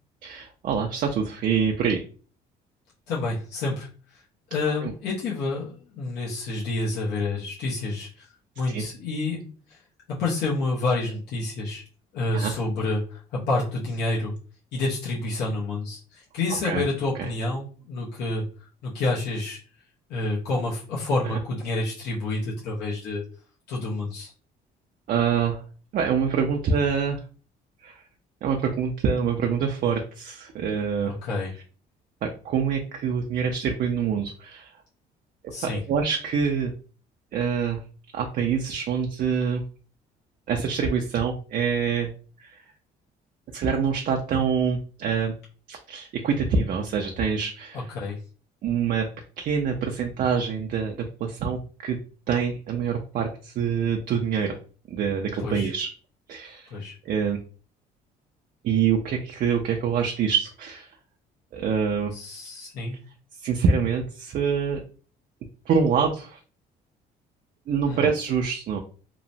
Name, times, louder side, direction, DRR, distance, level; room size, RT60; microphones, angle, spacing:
voice 1, 0.2-2.0 4.8-4.9 8.7-8.8 12.3-12.5 16.6-16.8 25.1-25.6 25.9-27.2 27.8-28.0 28.4-31.1 32.2-34.7 35.7-36.7 37.3-37.8 38.1-39.6 40.5-42.1 42.4-42.6 43.5-45.3 45.7-47.8 48.6-49.1 49.4-52.0 52.3-54.5 54.9-55.9 56.3-56.7 57.1-57.4 58.6-60.9 61.5-62.1 63.4-64.8 65.7-66.4 67.7-68.8, right 6 dB, 55° right, 2 dB, 0.4 m, -25 dB
voice 2, 3.1-3.9 4.5-8.3 8.6-9.8 10.2-11.8 12.1-14.3 14.7-19.6 20.1-23.2 23.7-24.3 31.2-31.5 35.5-35.8 47.7-48.2 55.4-55.7 56.7-56.9 62.1-63.0 67.8-68.0, left 2 dB, 75° left, -5 dB, 0.7 m, -28 dB
2.9 x 2.0 x 2.5 m, 0.38 s
cardioid pair, 110°, 17 cm